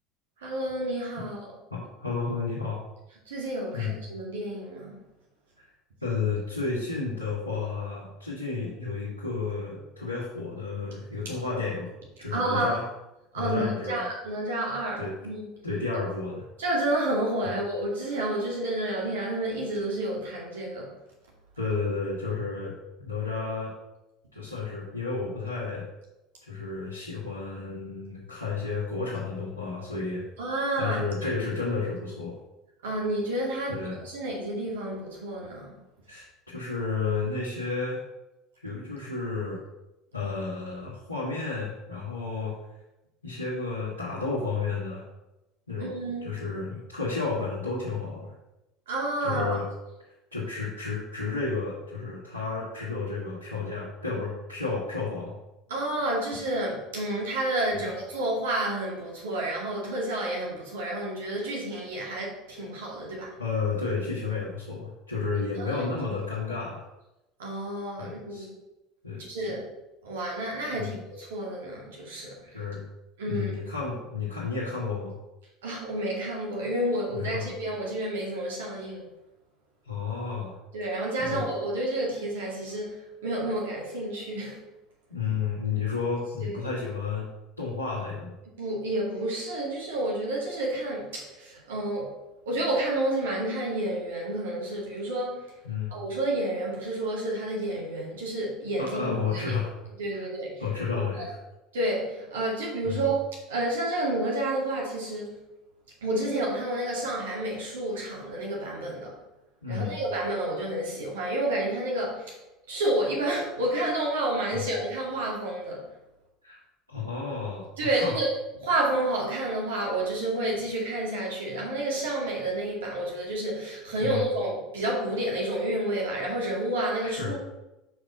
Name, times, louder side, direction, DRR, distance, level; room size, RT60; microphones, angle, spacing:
voice 1, 0.4-1.5 3.3-5.0 12.3-12.8 13.3-15.5 16.6-20.9 30.4-31.0 32.8-35.7 45.8-46.3 48.9-49.6 55.7-63.3 65.7-65.8 67.4-68.5 69.2-69.7 70.0-72.4 73.2-73.5 75.6-79.1 80.7-84.6 86.4-86.5 88.6-92.1 92.5-95.5 95.9-99.6 100.0-100.6 100.9-101.0 101.7-105.4 106.0-109.2 109.7-112.4 112.7-115.8 117.8-118.3 118.6-127.4, right 1 dB, 70° right, -3 dB, 2.4 m, -30 dB
voice 2, 1.7-2.8 3.7-3.9 6.0-11.9 12.2-12.8 13.3-14.1 15.0-15.2 15.6-16.4 17.4-17.6 21.6-22.7 23.0-23.7 24.3-25.9 26.5-30.2 30.8-32.3 33.7-34.0 36.1-38.0 38.6-39.6 40.1-42.5 43.2-45.0 45.7-45.9 46.2-48.3 49.2-49.7 50.3-55.3 57.7-57.9 63.4-66.8 68.0-68.5 69.0-69.4 70.7-71.0 72.5-72.8 73.3-75.2 77.1-77.5 79.8-80.6 81.2-81.4 85.1-87.3 87.6-88.4 95.6-95.9 98.8-99.8 100.1-100.3 100.6-101.4 102.8-103.1 109.6-110.0 114.5-114.7 116.4-116.6 116.9-118.2 124.0-124.2 127.0-127.4, left 4 dB, 85° left, -8 dB, 1.5 m, -32 dB
5.3 x 5.0 x 5.4 m, 0.94 s
figure-of-eight pair, 70°, 0 cm